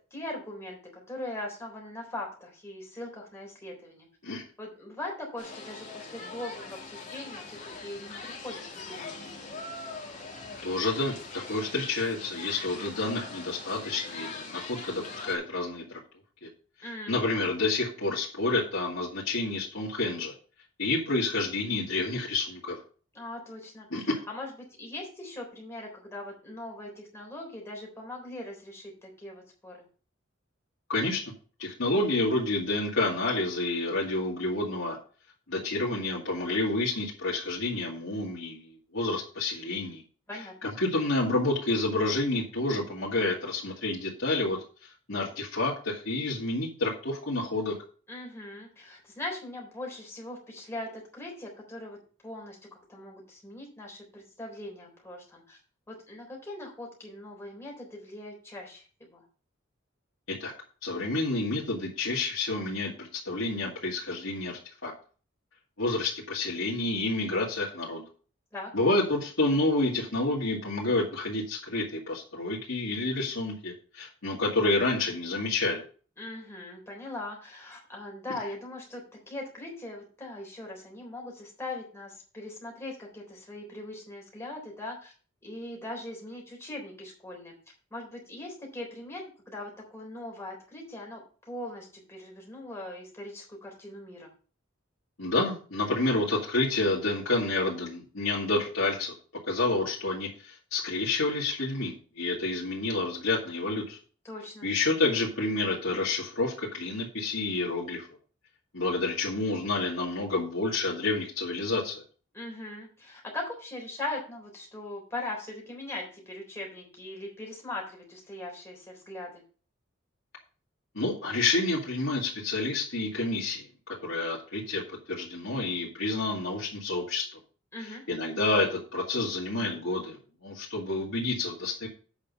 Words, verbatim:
Те аргументы, которые основаны на фактах и ссылках на исследования. Вот бывает такое, что даже после долгих обсуждений все-таки не приходят к единству. Тоже да, такое встречается, если вот данных недостаточно или находка допускает разные трактовки. М, Например, до сих пор спорят о назначении Стоунхенджа и происхождении древних рисунков. А, точно. А может быть, и есть еще примеры, когда вот новые технологии даже помогли разрешить такие вот споры? Конечно, технологии вроде Д Н К-анализа и радиоуглеводного датирования помогли выяснить происхождение мумий и возраст поселений. Понятно. Компьютерная обработка изображений тоже помогает рассмотреть детали вот на артефактах и изменить трактовку находок. Мгм. Ты знаешь, меня больше всего впечатляют открытия, которые вот полностью как-то могут изменить наши представления о прошлом. Вот на какие находки новые методы влияют чаще всего? Итак, современные методы чаще всего меняют представление о происхождении артефактов, возрасте поселений и миграциях народов. Так. Бывает вот, что новые технологии помогают находить скрытые постройки или рисунки, но которые раньше не замечали. Мгм. Поняла. А, да, я думаю, что такие открытия, вот да, еще раз, они могут заставить нас пересмотреть какие-то свои привычные взгляды, да, и даже изменить учебники школьные. Может быть, есть такие примеры, когда вот такое новое открытие, оно полностью перевернуло историческую картину мира? Да, например, вот открытие Д Н К неарден- неандертальцев показало, вот, что они скрещивались с людьми, и это изменило взгляд на эволюцию. Точно. Еще также пример — это расшифровка клинописи и иероглифов, благодаря чему узнали намного больше о древних цивилизациях. Мгм. А как вообще решают, ну вот, что пора все-таки менять теперь учебники или пересматривать устоявшиеся взгляды? Ну, решения принимают специалисты и комиссии, которые открытие подтверждено и признано научным сообществом. Мгм. Иногда этот процесс занимает годы, ну, чтобы убедиться в достоверности.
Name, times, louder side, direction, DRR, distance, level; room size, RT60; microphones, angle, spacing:
voice 1, 0.1-4.1 4.6-9.6 16.8-17.2 23.1-24.5 24.8-29.8 40.3-40.7 48.1-52.0 52.2-52.6 52.9-55.6 55.9-59.2 68.5-68.7 76.2-85.1 85.4-87.5 87.9-94.3 104.2-104.7 112.3-119.4 127.7-128.0, left 1 dB, 15° left, -1 dB, 3.7 m, -40 dB
sound 1, 5.4-15.4, left 4 dB, 40° left, 2.2 m, -42 dB
voice 2, 10.6-11.1 11.5-16.0 16.4-16.5 17.1-20.3 20.8-22.8 23.9-24.1 30.9-31.2 31.6-35.0 35.5-40.0 40.6-47.7 60.3-60.5 60.8-64.9 65.8-68.0 68.7-75.8 95.2-99.1 99.5-104.0 104.6-108.1 108.7-112.0 120.9-123.7 124.0-127.4 127.8-131.9, left 2 dB, 85° left, -5 dB, 2.3 m, -29 dB
8.6 x 5.7 x 5.5 m, 0.39 s
head